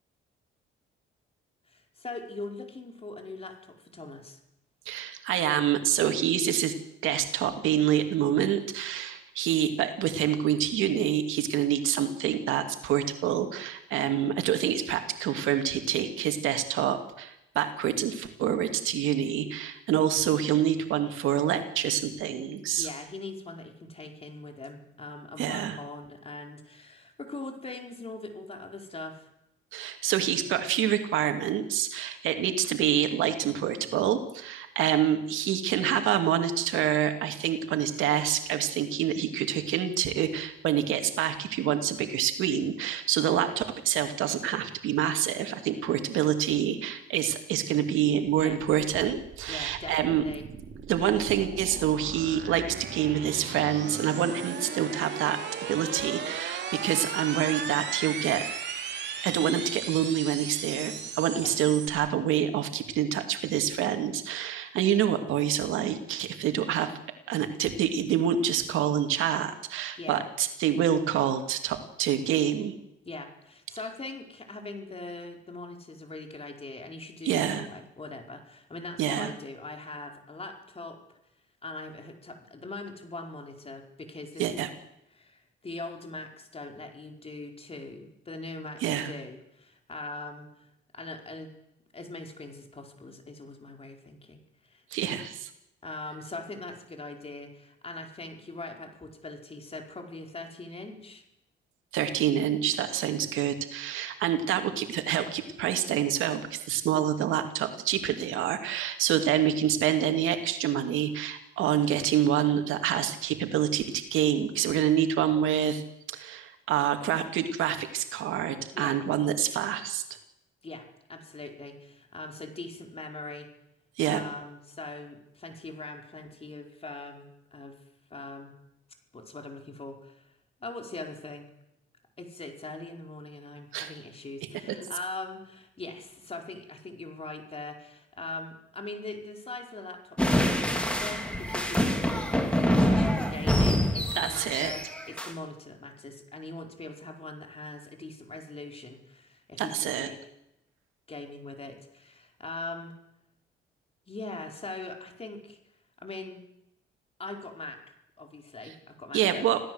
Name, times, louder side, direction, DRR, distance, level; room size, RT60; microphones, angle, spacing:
voice 1, 1.7-4.4 22.8-29.3 48.3-48.6 49.5-50.5 61.3-61.6 69.9-70.2 73.0-81.0 81.6-84.5 85.1-90.5 90.9-91.5 91.9-94.8 95.8-101.2 118.7-119.0 120.6-120.8 121.1-123.5 124.0-127.7 128.1-128.5 129.1-130.3 130.6-131.5 132.2-142.1 142.7-150.3 151.1-152.9 154.1-155.6 156.0-156.4 157.2-159.5, left 2 dB, 30° left, 4 dB, 5.0 m, -41 dB
voice 2, 4.9-6.7 7.0-22.9 25.4-25.8 29.7-50.2 50.9-55.4 55.7-58.4 59.2-67.0 67.3-72.8 77.2-77.7 79.0-79.3 84.4-84.7 88.8-89.1 94.9-95.5 101.9-115.8 116.1-120.0 124.0-124.2 133.7-133.9 134.7-134.8 144.2-144.7 149.6-150.1 159.1-159.6, right 10 dB, 90° right, 7 dB, 2.5 m, -27 dB
sound 1, 48.6-61.9, right 7 dB, 60° right, 3.3 m, -37 dB
sound 2, 140.2-145.3, left 1 dB, 5° left, 3.6 m, -26 dB
26.5 x 16.5 x 8.0 m, 0.84 s
cardioid pair, 90°, 20 cm